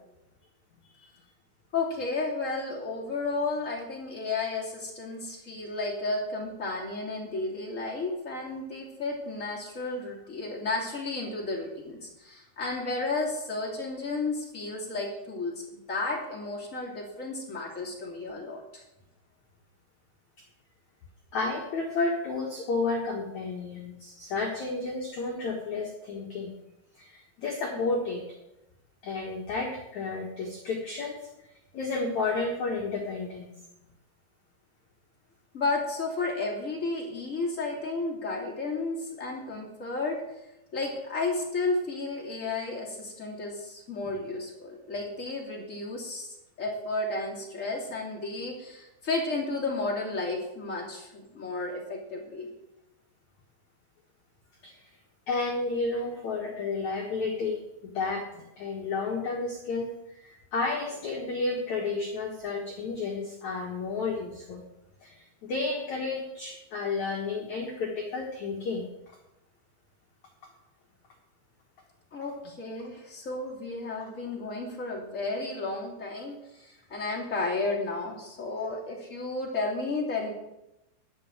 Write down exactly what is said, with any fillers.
Okay, well, overall, I think A I assistants feel like a companion in daily life and they fit natural routine, naturally into the routines. And whereas search engines feels like tools, that emotional difference matters to me a lot. I prefer tools over companions. Search engines don't replace thinking, they support it, and that uh, distractions is important for independence. But so for everyday ease, I think guidance and comfort, like I still feel A I assistant is more useful. Like they reduce effort and stress and they fit into the modern life much more effectively. And you know, for reliability, depth, and long term skills, I still believe traditional search engines are more useful. They encourage uh, learning and critical thinking. Okay, so we have been going for a very long time and I'm tired now. So if you tell me, then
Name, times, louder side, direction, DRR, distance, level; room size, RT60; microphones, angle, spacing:
voice 1, 1.7-18.8 35.5-40.2 40.7-52.5 72.1-80.3, left 3 dB, 25° left, -3 dB, 2.0 m, -32 dB
voice 2, 21.3-26.6 27.0-28.2 29.0-31.2 31.7-33.5 54.6-54.9 55.3-58.2 58.6-64.6 65.0-68.9, left 3 dB, 90° left, 1 dB, 1.6 m, -31 dB
12.5 x 6.2 x 9.0 m, 0.91 s
omnidirectional pair, 5.7 m